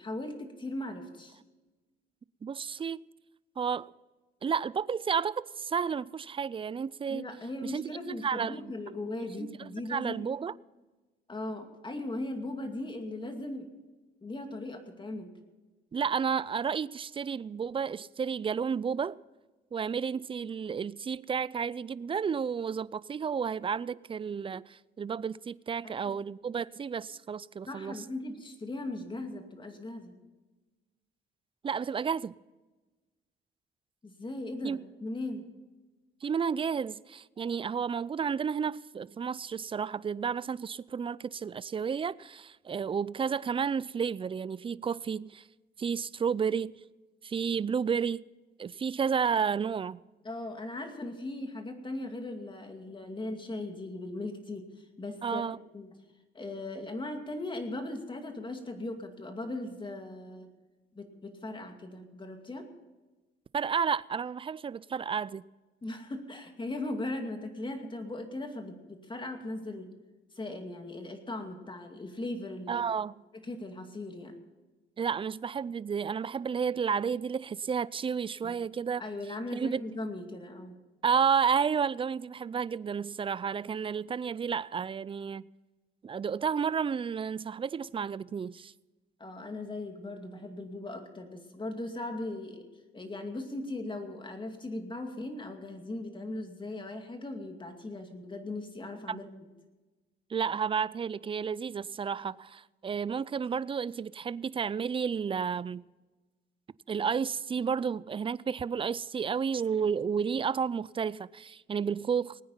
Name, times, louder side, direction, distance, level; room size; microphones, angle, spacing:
voice 1, 0.0-1.4 7.1-10.3 11.3-13.7 14.2-15.3 25.8-26.2 27.7-30.2 34.0-35.5 50.2-55.4 55.7-55.9 56.3-60.5 60.9-62.7 65.8-69.9 70.3-72.8 73.3-74.4 78.4-78.6 79.0-80.8 89.2-92.7 92.9-99.3, left 2 dB, 25° left, 2.4 m, -38 dB
voice 2, 2.4-3.0 3.6-3.9 4.4-7.3 7.6-8.7 9.4-10.5 15.9-19.2 19.7-28.0 31.6-32.3 34.6-34.8 36.2-45.4 45.8-46.7 47.2-48.2 48.6-50.0 55.2-55.6 63.5-65.4 72.7-73.1 75.0-79.0 79.5-79.8 81.0-85.4 86.0-88.7 99.1-99.2 100.3-105.8 106.9-112.4, right 6 dB, 25° right, 0.4 m, -31 dB
20.0 x 9.4 x 5.6 m
cardioid pair, 90°, 20 cm